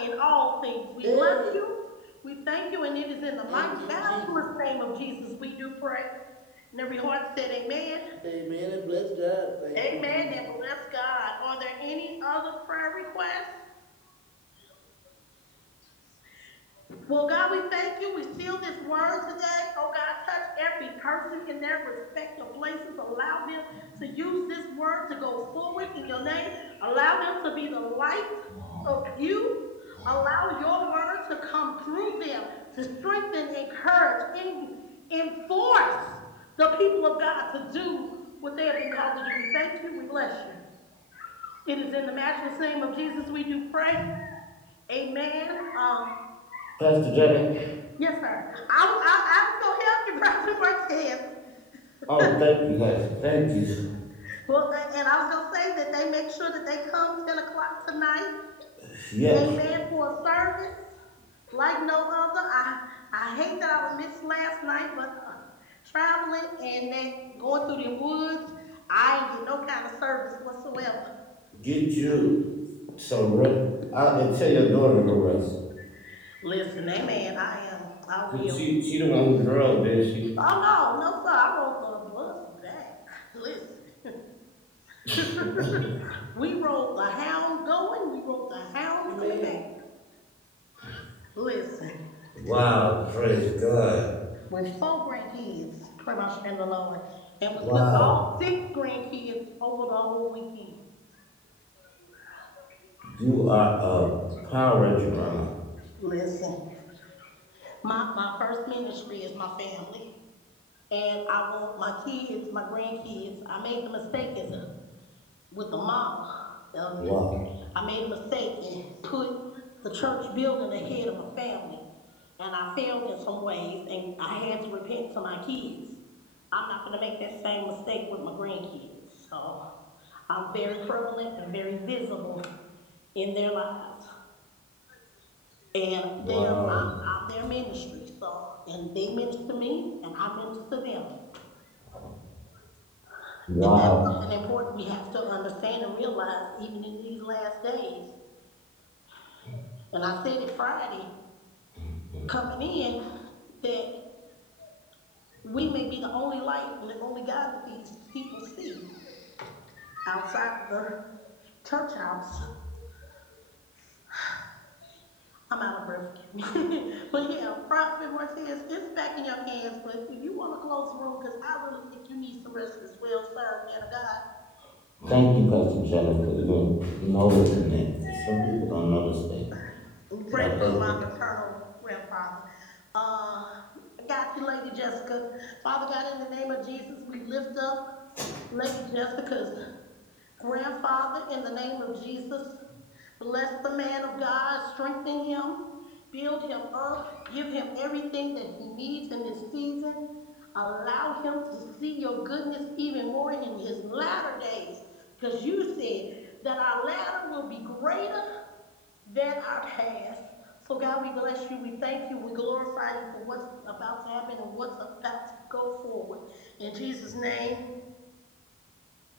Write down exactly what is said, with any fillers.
in all things. We yeah. love you. We thank you, and it is in the mighty, matchless name of Jesus we do pray. And every heart said amen. Amen, and bless God. Thank amen, you. And bless God. Are there any other prayer requests? Well, God, we thank you. We seal this word today. Oh, God, touch every person in their respective places. Allow them to use this word to go forward in your name. Allow them to be the light of you. Allow your word to come through them to strengthen, encourage, and enforce the people of God to do what they have been called to do. We thank you. We bless you. It is in the matchless name of Jesus we do pray. Amen. Um, Pastor Jenny. Yes, sir. I, I, I'm going to help you, Pastor Martez. Oh, thank you, guys. Thank you. Well, and I was going to say that they make sure that they come ten o'clock tonight. Yes. Amen, for a service like no other. I, I hate that I was missed last night, but uh, traveling and then going through the woods, I ain't get no kind of service whatsoever. Get you some rest. I'll tell your daughter to rest. Listen, amen, I am. I will. She, she the one who drove, did she? Oh, no, no, sir. I rode the bus for that. Listen. We rode the hound going, we rode the hound coming back. Listen. Wow, praise God. With four grandkids, pray my strength the Lord. And we wow. took all six grandkids over the whole weekend. You are a power drama. Listen, my, my first ministry is my family. And I want my kids, my grandkids, I made the mistake as a, with the mama. Um, wow. I made a mistake and put the church building ahead of my family. And I failed in some ways, and I had to repent to my kids. I'm not going to make that same mistake with my grandkids. So I'm very prevalent and very visible in their lives. And they're, wow. I'm, I'm their ministry, so, and they minister to me, and I minister to them. Wow. And that's something important we have to understand and realize even in these last days. And I said it Friday, coming in, that we may be the only light and the only God that these people see outside the church house. I'm out of breath. But yeah, Prophet Martez, it's back in your hands. But if you want to close the room, because I really think you need some rest as well, sir, man of God. Thank you, Pastor Jennifer. You don't know that. Some people don't know this thing. Pray for my maternal grandfather. Uh, I got you, Lady Jessica. Father God, in the name of Jesus, we lift up Lady Jessica's grandfather in the name of Jesus. Bless the man of God, strengthen him, build him up, give him everything that he needs in this season. Allow him to see your goodness even more in his latter days, because you said that our latter will be greater than our past. So God, we bless you, we thank you, we glorify you for what's about to happen and what's about to go forward. In Jesus' name.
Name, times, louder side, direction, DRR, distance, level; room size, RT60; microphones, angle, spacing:
voice 1, 0.0-1.7 2.2-6.1 6.7-8.0 9.7-13.5 16.3-16.5 17.0-23.6 24.0-28.3 28.8-29.6 29.9-34.7 35.1-36.1 36.6-38.1 38.4-40.6 41.1-44.4 44.9-46.8 48.0-51.2 52.2-52.3 54.2-58.3 59.3-60.7 61.5-65.4 65.9-68.4 68.9-71.1 75.9-78.6 80.4-83.6 84.0-84.1 85.0-85.2 85.5-89.6 90.8-91.0 91.4-92.3 94.5-95.7 96.0-100.8 102.1-102.7 103.0-103.2 106.0-106.5 107.0-107.3 107.6-110.1 110.9-114.6 115.5-117.2 117.7-119.3 119.8-121.8 122.4-125.8 126.5-128.9 129.3-129.7 130.1-132.5 133.2-134.2 135.7-141.1 141.3-141.4 143.1-143.9 144.3-148.0 149.1-149.6 149.9-151.1 152.3-153.2 153.6-154.0 154.6-154.7 155.4-159.5 159.8-161.0 161.6-162.8 164.1-164.5 165.5-166.0 166.3-171.8 172.1-174.2 178.0-178.5 179.6-179.7 180.1-180.9 181.2-183.7 184.0-187.8 188.5-189.7 190.4-192.5 193.2-195.6 196.1-200.0 200.5-204.7 205.2-206.0 206.4-208.4 209.1-215.2 215.5-216.2 216.6-217.7, left 3 dB, 80° left, 5 dB, 0.4 m, -29 dB
voice 2, 1.0-1.5 3.5-4.2 8.2-10.3 89.1-89.5, right 2 dB, 65° right, 4 dB, 0.4 m, -29 dB
voice 3, 28.5-28.9 30.0-30.2 43.9-44.0 46.8-47.8 52.1-54.0 58.8-59.6 71.5-72.4 73.0-73.6 73.9-75.6 78.3-80.3 85.0-85.9 90.8-91.0 92.3-94.1 97.6-98.2 103.0-105.5 117.0-117.5 136.2-137.0 141.8-142.1 143.5-144.0 149.4-149.6 151.7-152.3 162.3-162.4 174.6-179.5 180.3-180.9 181.9-182.0 188.2-188.3, left 1 dB, 10° left, -2 dB, 0.6 m, -24 dB
3.1 x 2.2 x 4.1 m, 1.2 s
head